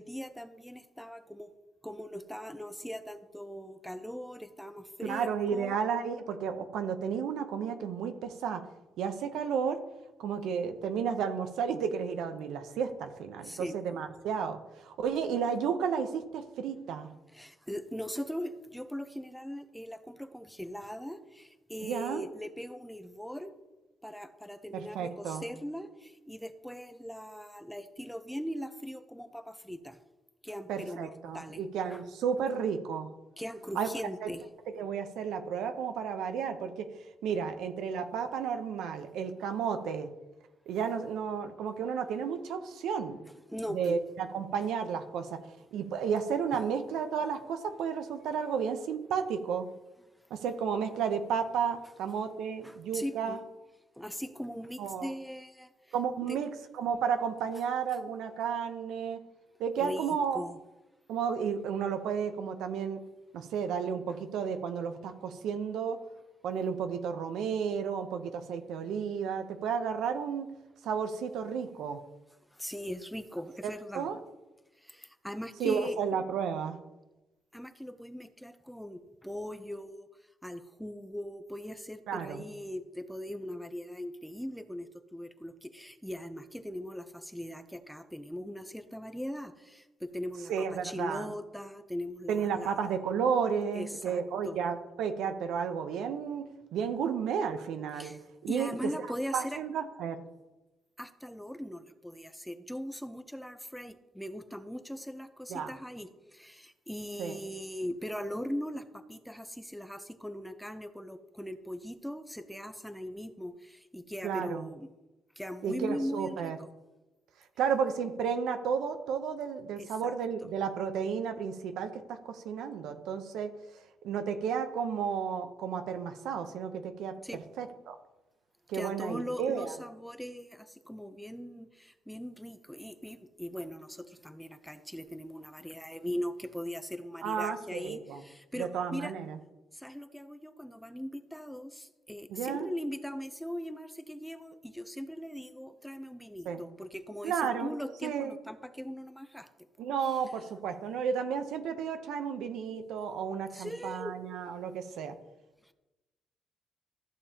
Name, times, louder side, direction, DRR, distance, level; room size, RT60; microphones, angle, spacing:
voice 1, 0.0-1.5 1.8-5.8 13.4-14.0 17.3-23.5 24.0-30.0 30.4-31.6 31.9-32.0 33.4-34.4 43.5-44.0 46.5-46.7 52.6-53.4 54.0-55.7 56.2-56.4 59.8-60.6 72.5-74.1 74.8-76.0 77.5-80.1 80.4-92.8 93.7-94.6 98.0-98.2 98.5-99.6 101.0-114.9 115.4-116.7 119.8-120.1 127.2-127.4 128.7-139.1 139.7-149.5 153.5-154.2, equal, ahead, 9 dB, 0.7 m, -40 dB
voice 2, 5.0-8.6 9.0-9.8 10.2-17.1 21.8-22.2 24.7-25.5 30.7-33.1 33.7-33.9 34.2-34.3 34.7-36.9 37.2-40.1 40.7-43.2 43.7-45.4 45.7-49.7 50.3-53.4 54.8-55.1 55.9-59.2 59.6-60.4 61.1-63.0 63.3-66.0 66.4-70.5 70.8-72.0 73.6-74.2 75.6-76.8 82.1-82.4 90.5-91.3 92.3-98.1 98.4-98.7 99.3-100.2 105.5-105.7 107.2-107.4 114.2-114.7 115.6-116.6 117.6-123.5 124.0-128.0 128.7-129.7 137.2-138.2 138.6-139.4 142.3-142.7 146.5-146.6 147.2-147.7 148.0-148.3 149.8-155.1, right 7 dB, 85° right, 8 dB, 0.7 m, -32 dB
14.0 x 7.0 x 2.9 m, 1.1 s
cardioid pair, 90°, 0 cm